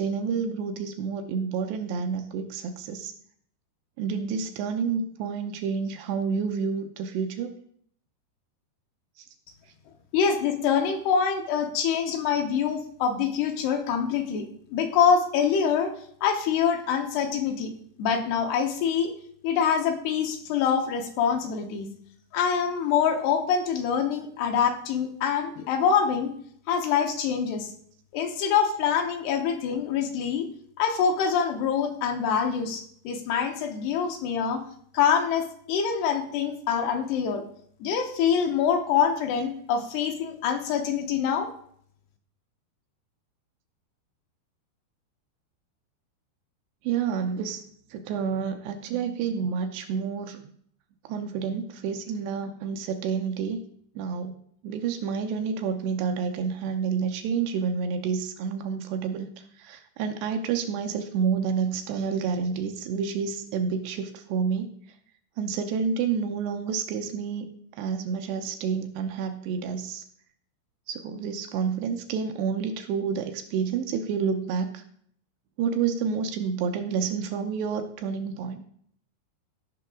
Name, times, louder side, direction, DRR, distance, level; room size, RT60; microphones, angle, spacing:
voice 1, 0.0-3.1 4.0-7.5 46.8-47.6 47.9-50.4 51.1-53.6 54.0-54.3 54.6-59.3 59.6-64.8 65.4-67.5 67.8-70.0 70.9-74.8 75.6-78.6, right 6 dB, 80° right, 6 dB, 2.7 m, -29 dB
voice 2, 10.1-14.5 14.7-15.9 16.2-17.7 18.0-19.1 19.4-21.9 22.3-26.3 26.7-27.7 28.1-30.5 30.8-34.6 34.9-37.4 37.8-41.5, left 7 dB, 75° left, 4 dB, 2.8 m, -25 dB
16.0 x 5.9 x 3.7 m, 0.63 s
omnidirectional pair, 5.2 m